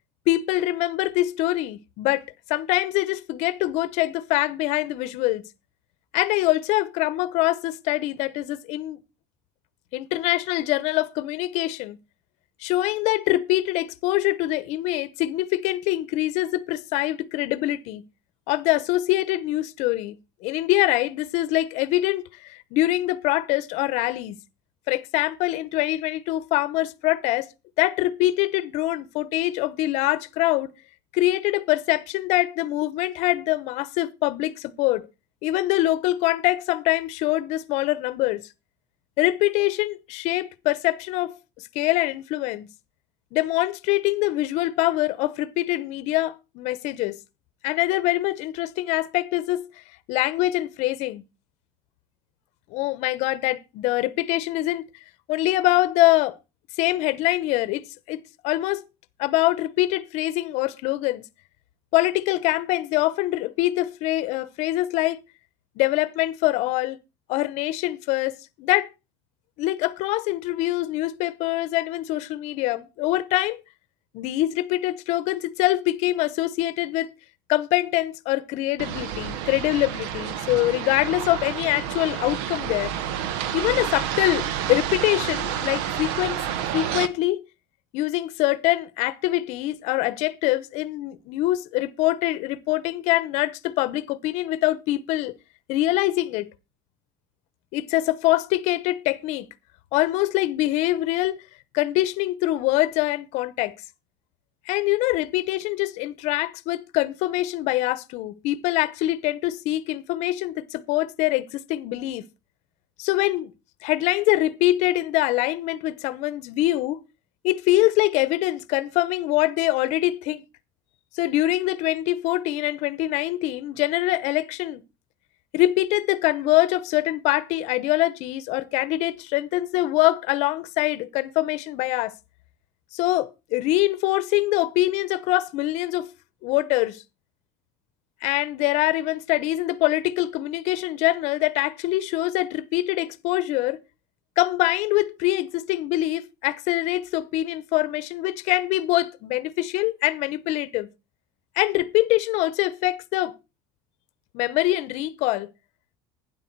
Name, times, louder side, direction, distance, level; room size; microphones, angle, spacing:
voice 1, 0.3-2.2 2.5-5.5 6.1-9.0 9.9-12.0 12.6-18.0 18.5-20.1 20.4-24.4 24.9-27.5 27.8-30.7 31.1-35.1 35.4-38.4 39.2-41.3 41.7-42.7 43.3-47.2 47.6-49.7 50.1-51.2 52.7-54.9 55.3-56.3 56.8-58.8 59.2-61.2 61.9-65.2 65.8-67.0 67.3-68.3 68.6-68.9 69.6-73.6 74.1-77.1 77.5-82.9 83.5-84.4 84.7-86.4 86.7-87.4 87.9-95.3 95.7-96.5 97.7-99.5 99.9-101.4 101.7-103.7 104.7-112.2 113.0-113.5 113.8-117.0 117.4-120.4 121.1-124.8 125.5-132.1 132.9-136.1 136.4-137.0 138.2-143.8 144.4-150.9 151.6-153.3 154.3-155.5, left 17 dB, 50° left, 0.9 m, -24 dB
sound 1, 78.8-87.1, right 10 dB, 70° right, 1.2 m, -29 dB
12.0 x 9.9 x 4.6 m
cardioid pair, 175°, 15 cm